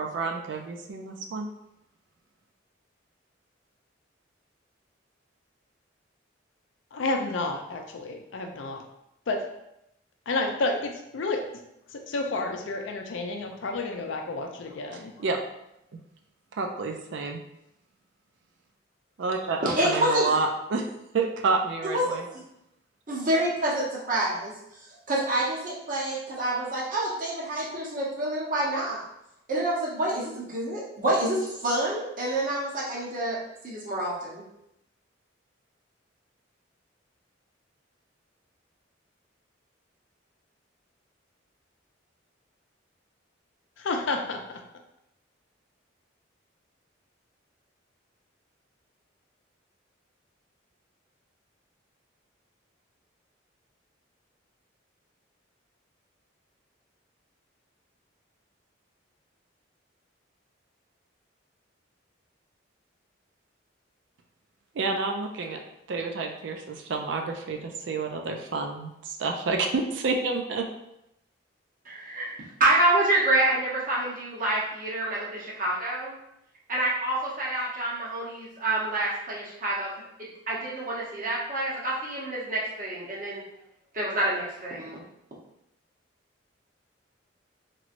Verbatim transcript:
Veronica, have you seen this one? I have not, actually. I have not. But and I but it's really so far it's very entertaining. I'm probably gonna go back and watch it again. Yep. Probably same. I like that opening a lot. It caught me right away. Very pleasant surprise. Because I just hit play because I was like, oh, David Hyde Pierce in a thriller, why not? And then I was like, wait, is this good? Wait, is this fun? And then I was like, I need to see this more often. Yeah, now I'm looking at David Hyde Pierce's filmography to see what other fun stuff I can see him in. I always regret I never saw him do live theater when I lived in Chicago. And I also sat out John Mahoney's um, last play in Chicago. It, I didn't want to see that play. I was like, I'll see him in his next thing. And then there was not a next thing.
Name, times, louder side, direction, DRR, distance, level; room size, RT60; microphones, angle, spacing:
voice 1, 0.0-1.5 14.9-15.4 15.9-16.0 16.5-17.4 19.2-20.9 21.1-22.2 64.7-65.6 65.9-70.7, right 4 dB, 65° right, 4 dB, 0.4 m, -29 dB
voice 2, 6.9-8.8 9.3-9.5 10.3-11.6 11.9-15.1 43.8-44.6, left 2 dB, 75° left, 3 dB, 0.4 m, -30 dB
voice 3, 19.6-20.3 21.9-22.0 22.3-22.4 23.1-24.5 25.1-29.0 29.5-33.4 33.6-34.4 71.8-72.3 72.6-76.1 76.7-79.9 80.5-83.4 83.9-85.0, right 1 dB, 45° right, -5 dB, 0.9 m, -27 dB
3.0 x 3.0 x 2.5 m, 0.82 s
head